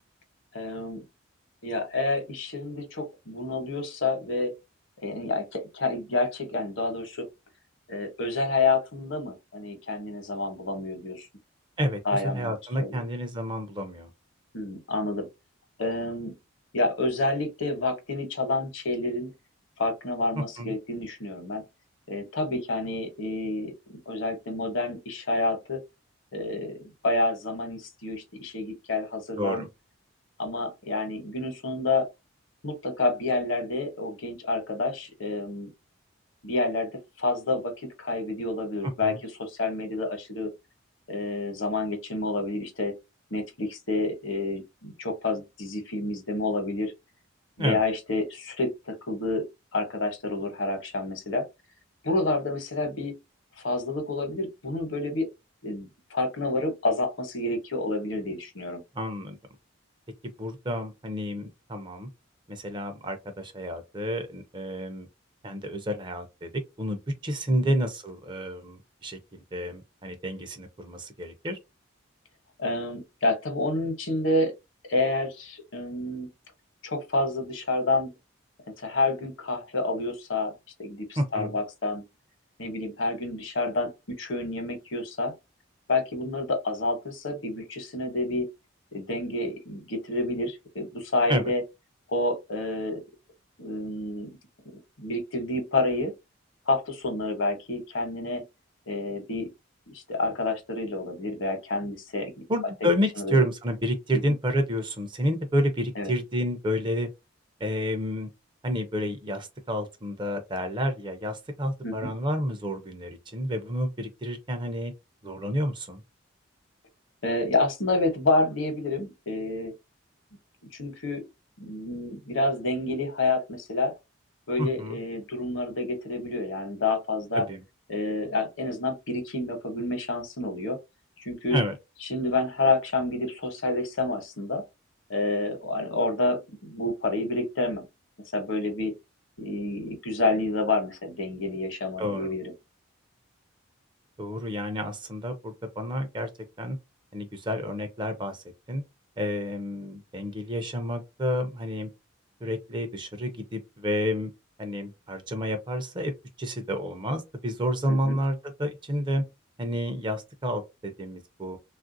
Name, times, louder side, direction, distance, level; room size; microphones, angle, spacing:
voice 1, 0.5-1.0 1.6-4.5 5.0-7.3 7.9-11.3 12.0-12.5 12.8-13.0 14.5-15.3 15.8-16.3 16.7-19.3 19.8-21.6 22.1-23.7 24.1-25.8 26.3-29.7 30.4-32.1 32.6-35.7 36.4-36.9 37.2-40.5 41.1-42.9 43.3-46.9 47.6-49.5 49.7-51.4 52.0-53.1 53.6-55.3 55.6-58.8 67.6-67.7 72.6-74.5 74.9-76.3 76.8-78.1 78.8-80.5 80.8-82.0 82.6-85.3 85.9-88.5 88.9-91.6 92.1-93.0 93.6-94.3 95.0-96.1 96.7-98.4 98.9-99.5 99.9-102.3 103.2-103.5 104.1-104.2 106.0-106.1 111.8-112.1 117.2-119.7 120.7-121.2 121.6-123.9 124.5-127.4 127.9-130.8 131.2-131.6 132.0-134.6 135.1-137.9 138.3-138.9 139.4-142.5 157.9-158.2, left 2 dB, 65° left, 1.0 m, -28 dB
voice 2, 11.8-14.1 20.4-20.7 29.4-29.7 38.8-39.2 47.6-47.8 58.9-59.4 60.2-62.1 62.5-65.1 65.4-66.5 66.8-71.6 81.2-81.6 91.3-91.5 102.5-107.1 107.6-108.3 108.6-114.9 115.2-116.0 124.6-125.0 127.3-127.6 131.5-131.8 142.0-142.3 144.2-146.3 146.6-146.8 147.1-148.8 149.2-151.9 152.4-154.3 154.6-156.1 156.4-159.2 159.6-161.6, equal, 25° right, 0.5 m, -30 dB
3.2 x 2.4 x 2.6 m
head